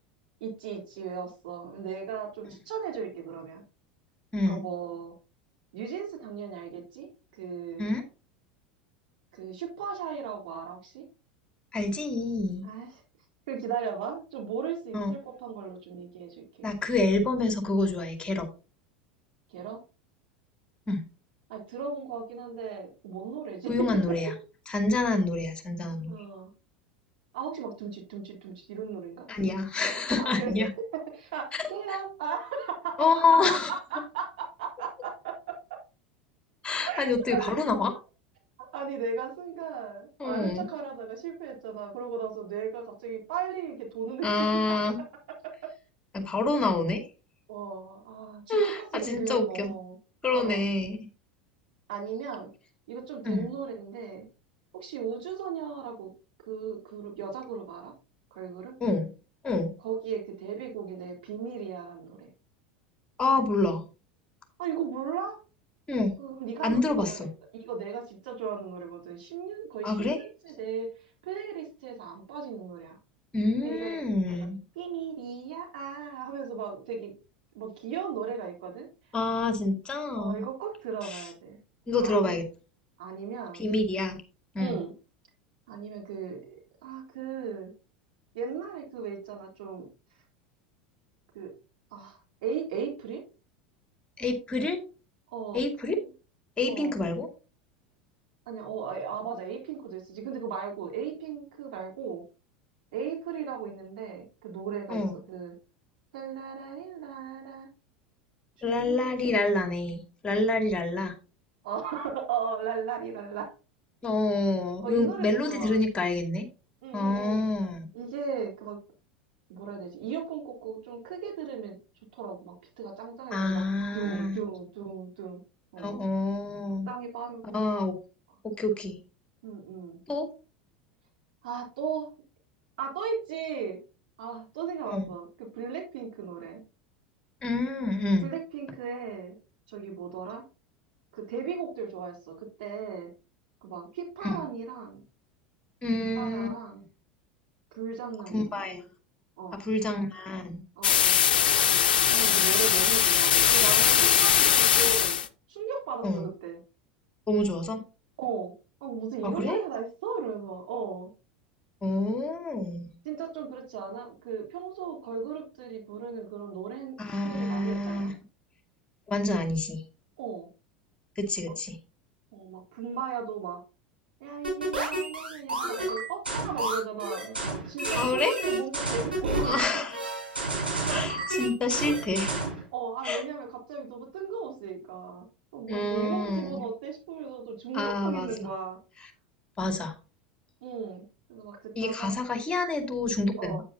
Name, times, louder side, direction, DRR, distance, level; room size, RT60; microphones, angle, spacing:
voice 1, 0.4-3.6 4.5-5.1 5.7-7.9 9.3-11.0 12.6-12.9 13.5-16.7 19.5-19.8 21.5-24.0 26.1-26.5 27.3-29.3 30.2-30.5 30.9-35.8 36.9-37.5 38.7-44.8 45.4-45.7 47.5-50.0 50.3-50.6 51.9-52.5 52.9-54.3 54.7-56.1 56.4-57.9 58.3-58.8 59.8-62.3 64.6-65.4 66.2-67.2 67.5-70.9 71.2-73.0 73.6-74.0 74.7-77.1 77.5-78.9 80.2-81.6 82.0-82.3 83.0-83.6 84.6-84.9 85.7-86.6 86.8-87.7 88.3-89.9 91.3-91.5 91.9-93.2 95.3-96.0 96.7-96.9 98.4-102.2 102.9-105.0 105.3-105.5 106.1-107.7 108.6-109.4 111.6-113.5 114.8-115.8 116.8-117.4 117.9-118.8 119.5-121.8 122.1-123.6 123.9-125.4 125.7-126.0 126.9-127.7 129.4-130.0 131.4-132.1 132.8-133.8 134.2-136.6 138.2-139.4 139.7-140.4 141.1-143.1 143.6-145.0 145.9-146.8 147.7-148.6 149.4-149.6 150.7-151.3 152.1-155.2 155.5-156.6 158.2-158.5 158.8-161.1 163.0-167.0 167.2-168.1 170.2-170.5 171.5-171.6 172.3-173.6 174.2-179.8 180.9-181.0 182.7-185.3 185.5-188.8 190.6-192.2 193.4-193.6, right 7 dB, 65° right, 0 dB, 3.5 m, -36 dB
voice 2, 4.3-4.6 7.8-8.0 11.7-12.7 14.9-15.1 16.6-18.5 20.9-21.0 23.7-24.3 24.7-26.1 29.3-30.7 31.5-31.6 33.0-33.7 36.6-37.9 40.2-40.6 44.2-45.0 46.1-47.0 48.5-49.7 50.2-51.1 53.2-53.5 58.8-59.1 59.4-59.7 63.2-63.8 65.9-66.1 66.6-67.3 69.8-70.2 73.3-74.6 79.1-80.4 81.0-81.3 81.9-82.4 83.6-84.2 84.5-84.8 94.2-94.8 95.5-96.0 96.6-97.3 104.9-105.1 108.6-111.1 114.0-116.5 116.9-117.9 123.3-124.4 125.8-126.9 127.5-128.0 128.4-129.0 130.1-130.3 134.9-135.1 137.4-138.3 144.2-144.4 145.8-146.5 148.3-148.8 149.6-150.6 156.0-156.3 157.3-157.8 159.2-159.6 161.8-162.9 167.0-168.1 169.1-169.8 171.2-171.8 178.0-178.3 179.4-180.0 180.9-182.3 183.0-183.2 185.7-186.7 187.7-188.3 189.6-189.9 191.8-193.6, left 2 dB, 20° left, 5 dB, 2.3 m, -28 dB
sound 1, 150.8-155.3, left 9 dB, 75° left, 0.6 m, -21 dB
sound 2, 174.4-182.6, right 2 dB, 90° right, 5.4 m, -30 dB
9.0 x 8.7 x 2.8 m, 0.32 s
figure-of-eight pair, 80°, 5 cm